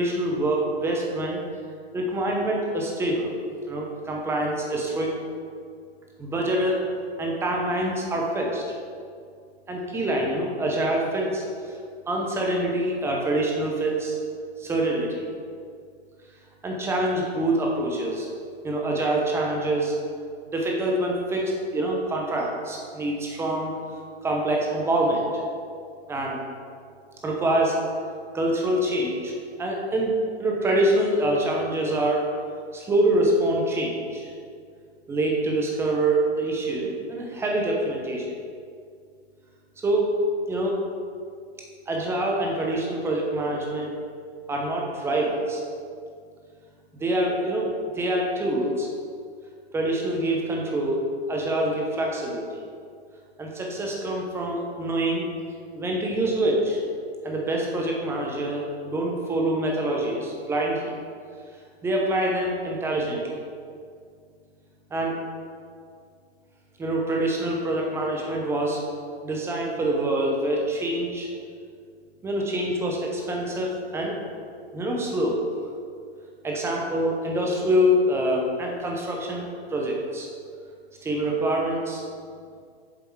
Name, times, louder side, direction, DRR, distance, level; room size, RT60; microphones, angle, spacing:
voice 1, 0.0-1.4 1.9-3.4 3.7-5.1 6.2-6.8 7.2-8.6 9.7-11.7 12.1-14.2 14.6-15.3 16.6-18.3 18.6-19.9 20.5-23.7 24.2-25.2 26.1-26.4 27.2-27.8 28.3-29.3 29.6-32.3 32.7-34.3 35.1-38.3 39.8-40.1 40.5-40.8 41.9-43.9 44.5-45.6 46.9-48.9 49.7-52.6 53.4-55.3 55.7-56.8 57.2-60.9 61.8-63.4 64.9-65.2 66.8-68.8 69.2-71.3 72.2-74.2 74.7-75.4 76.4-80.3 81.0-82.0, right 1 dB, 10° right, -1 dB, 0.6 m, -25 dB
7.2 x 3.4 x 4.6 m, 2.2 s
hypercardioid pair, 135°, 33 cm